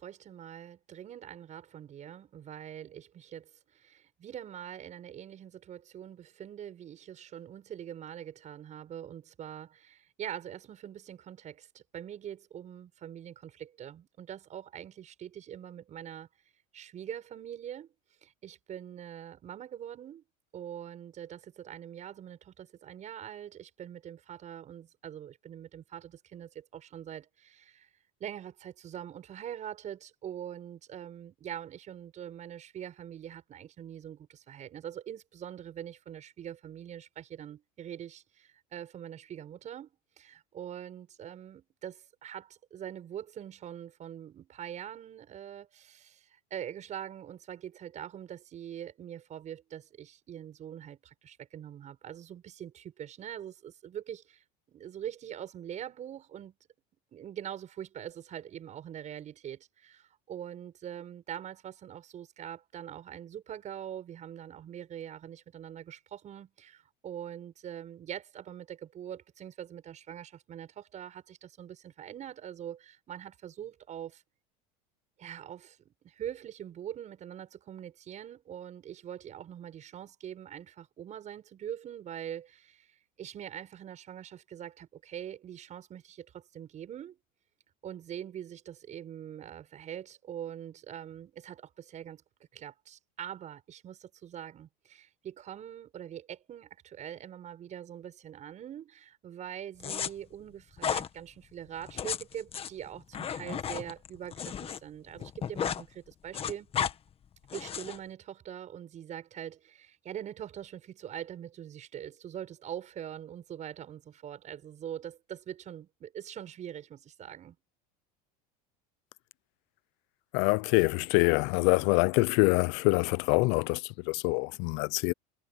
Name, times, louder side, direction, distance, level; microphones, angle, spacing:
voice 1, 0.0-16.3 16.7-17.9 18.2-20.2 20.5-27.9 28.2-39.9 40.2-56.5 57.1-74.2 75.2-87.2 87.8-92.2 92.5-106.7 107.5-117.6, right 10 dB, 35° right, 7.6 m, -43 dB
sound 1, 99.8-100.1 100.8-101.1 101.8-104.8 105.1-105.8 106.1-106.9 107.5-108.0, left 8 dB, 30° left, 1.5 m, -33 dB
voice 2, 120.3-125.1, left 27 dB, 65° left, 0.7 m, -25 dB
supercardioid pair, 135°, 21 cm